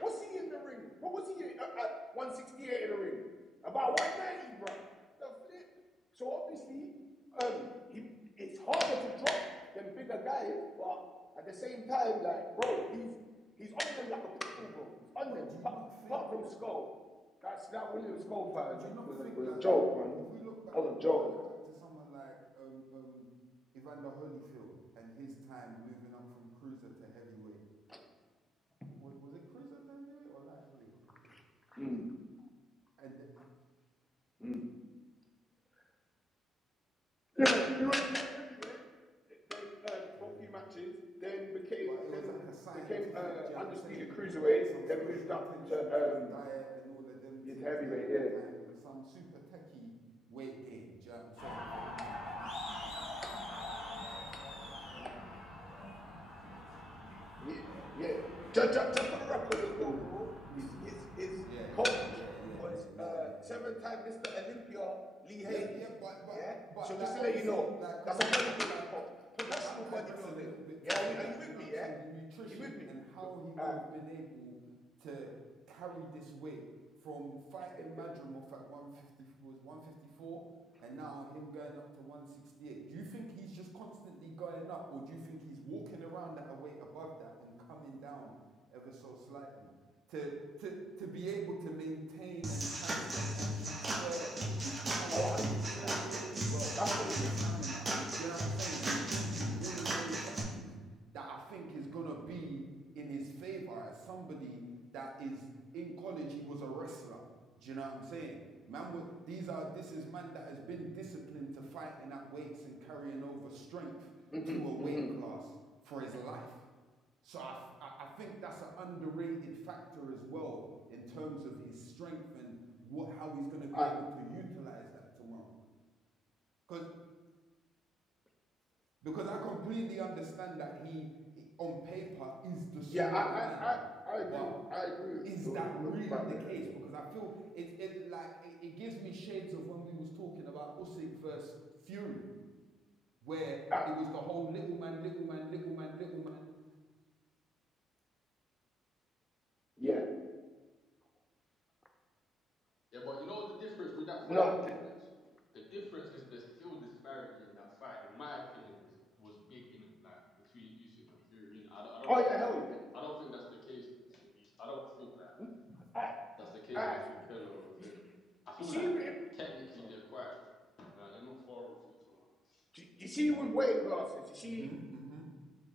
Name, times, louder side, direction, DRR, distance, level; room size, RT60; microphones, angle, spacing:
voice 1, 0.0-3.2 3.6-4.8 5.2-5.6 6.2-6.9 7.3-8.1 8.4-9.4 9.7-11.0 11.3-13.1 13.6-15.5 16.1-16.9 17.4-20.2 20.7-21.3 27.9-28.0 28.8-28.9 31.3-31.4 31.7-32.1 34.4-34.6 37.4-38.8 39.5-41.0 41.2-42.4 42.9-45.4 45.7-46.4 47.4-48.3 53.2-53.3 54.9-55.1 57.4-57.6 58.0-58.3 58.5-60.3 60.6-61.4 61.8-62.0 62.5-65.7 66.3-66.5 66.9-67.7 68.1-69.0 69.4-70.3 70.8-71.9 72.5-72.9 73.6-73.8 95.1-95.5 95.8-96.0 96.8-97.3 114.3-115.1 123.7-124.0 132.9-133.8 134.1-135.7 136.1-136.7 143.7-143.9 149.8-150.1 154.3-154.7 162.1-162.8 165.4-165.5 165.9-166.2 166.7-167.0 168.7-169.1 172.7-174.7, equal, 10° left, 3 dB, 0.5 m, -36 dB
voice 2, 15.3-16.2 18.1-19.8 20.3-20.8 21.2-21.3 21.7-23.2 23.7-27.6 28.9-31.3 31.9-32.0 33.0-33.3 40.2-40.5 41.9-49.9 50.3-52.5 59.8-60.8 61.4-63.7 65.4-66.4 66.7-74.6 75.0-75.3 75.7-76.6 77.0-80.4 80.8-88.3 88.7-89.7 90.1-100.7 101.1-102.6 102.9-104.6 104.9-105.5 105.7-107.2 107.6-114.1 114.5-115.4 115.8-116.6 117.2-122.5 122.8-125.5 126.7-126.9 129.0-133.7 134.3-134.5 135.2-141.5 141.8-142.3 143.2-146.6 166.6-166.8 174.4-175.2, right 3 dB, 75° right, 2 dB, 0.5 m, -45 dB
sound 1, 51.4-62.6, left 1 dB, 90° left, 1.2 m, -46 dB
sound 2, 92.4-100.4, right 1 dB, 35° right, 0.7 m, -37 dB
voice 3, 152.9-154.6 155.0-155.1 155.5-162.1 162.9-165.3 165.7-165.8 166.4-168.0 168.5-168.9 169.3-170.4 170.8-172.6, left 1 dB, 60° left, 0 dB, 0.8 m, -48 dB
3.6 x 3.1 x 2.6 m, 1.3 s
supercardioid pair, 65°, 0 cm